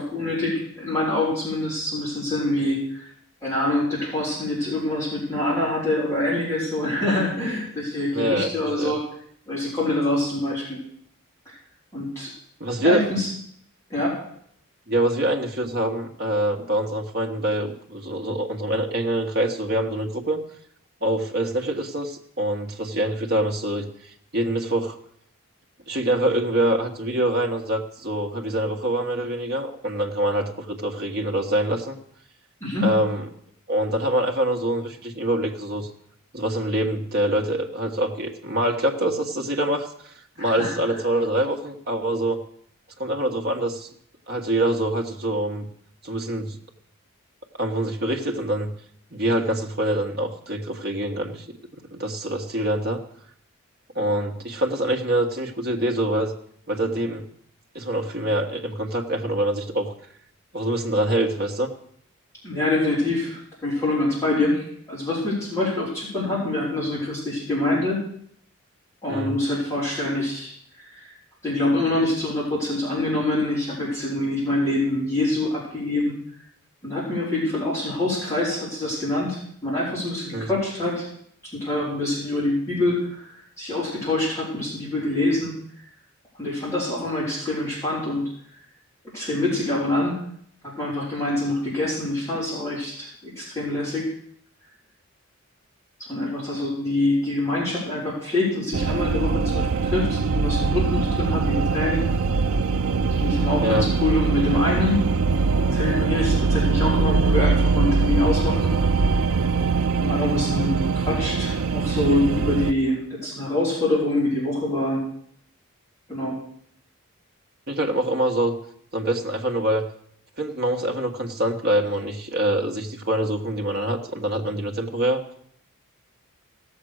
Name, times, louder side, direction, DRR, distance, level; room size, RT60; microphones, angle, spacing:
voice 1, 0.0-3.1 3.4-9.0 9.5-10.8 11.4-11.5 11.9-12.3 12.8-13.3 13.9-14.2 32.6-32.9 40.4-40.7 62.4-68.0 69.0-70.5 70.9-71.1 71.4-76.1 76.8-81.1 81.5-85.5 86.4-88.3 89.1-90.2 90.7-94.1 96.0-102.1 103.1-105.0 105.6-108.7 110.0-115.0 116.1-116.4, left 2 dB, 15° left, -8 dB, 4.8 m, -25 dB
voice 2, 8.1-8.5 8.8-8.9 12.6-13.1 14.9-20.4 21.0-23.9 24.3-25.0 25.9-31.9 32.8-33.2 33.7-35.9 36.3-39.9 40.4-42.4 43.0-43.9 44.3-45.7 46.0-46.6 47.6-48.7 49.1-51.4 51.9-53.0 53.9-56.3 56.7-57.3 57.7-59.9 60.5-61.7 69.1-69.4 80.3-80.5 103.6-103.9 117.7-118.6 118.9-119.8 120.4-125.2, right 1 dB, 45° right, 1 dB, 1.5 m, -25 dB
sound 1, 98.7-112.7, right 4 dB, 75° right, 0.5 m, -22 dB
16.5 x 7.5 x 6.5 m, 0.64 s
head